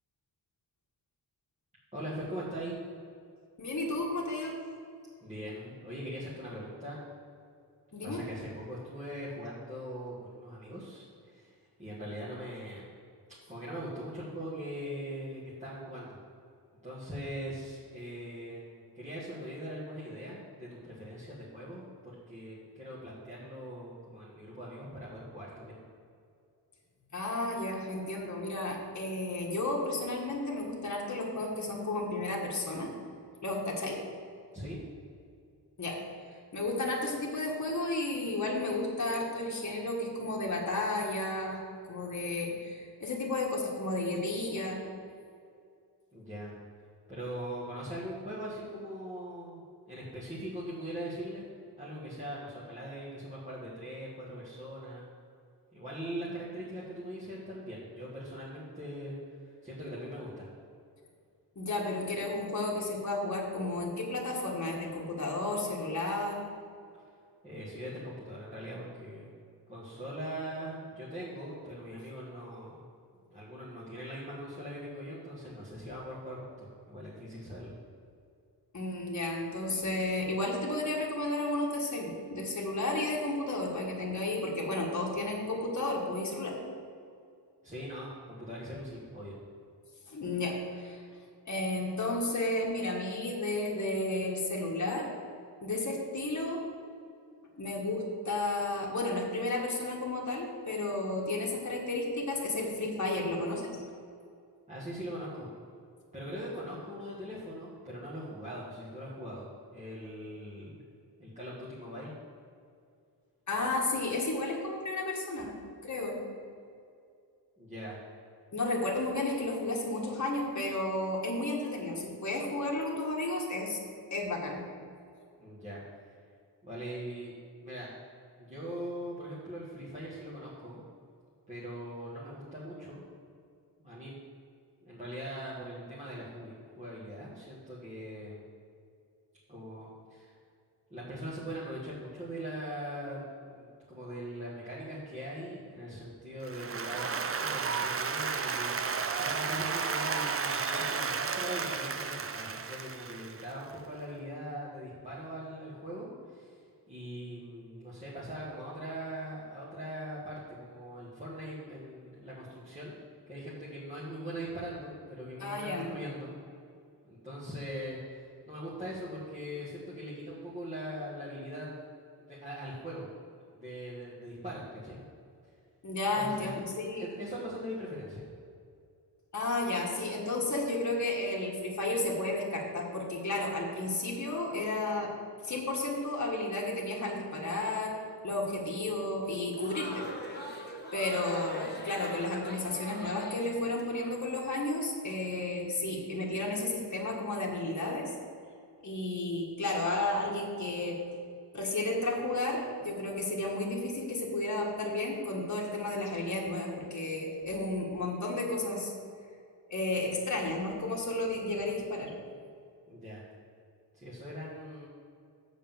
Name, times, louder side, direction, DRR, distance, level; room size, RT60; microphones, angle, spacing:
voice 1, 1.9-2.8 5.2-7.0 8.0-12.9 13.5-16.2 16.8-25.8 34.5-34.8 46.1-46.5 47.1-49.6 49.9-51.5 51.8-55.1 55.7-59.2 59.4-60.5 67.4-69.3 69.7-72.8 73.3-77.7 87.6-89.3 104.7-105.5 106.1-110.8 111.2-112.1 117.6-118.0 125.4-126.1 126.6-127.3 127.6-128.0 128.4-130.8 131.5-133.0 133.8-134.2 134.8-138.4 139.5-140.3 140.9-163.0 163.3-166.4 167.0-171.8 172.2-173.1 173.5-175.0 176.1-176.5 177.0-178.3 212.9-213.2 213.9-214.9, equal, 15° right, -9 dB, 1.8 m, -41 dB
voice 2, 3.6-4.6 7.9-8.2 27.1-32.9 33.4-34.0 35.8-36.0 36.5-41.6 41.9-44.8 61.5-66.4 78.7-86.5 90.1-91.0 91.4-95.1 95.6-96.6 97.6-103.8 113.5-115.5 115.8-116.1 118.5-123.8 124.1-124.6 165.4-165.9 175.8-177.1 179.3-185.1 185.4-187.9 188.2-190.0 190.9-198.1 198.8-201.0 201.5-208.9 209.7-212.1, left 2 dB, 40° left, -2 dB, 1.6 m, -32 dB
Applause, 146.4-153.6, right 5 dB, 35° right, 0.5 m, -33 dB
Crowd, 189.3-194.1, equal, 25° left, 1.2 m, -42 dB
7.4 x 5.1 x 7.2 m, 2.3 s
wide cardioid pair, 110°, 42 cm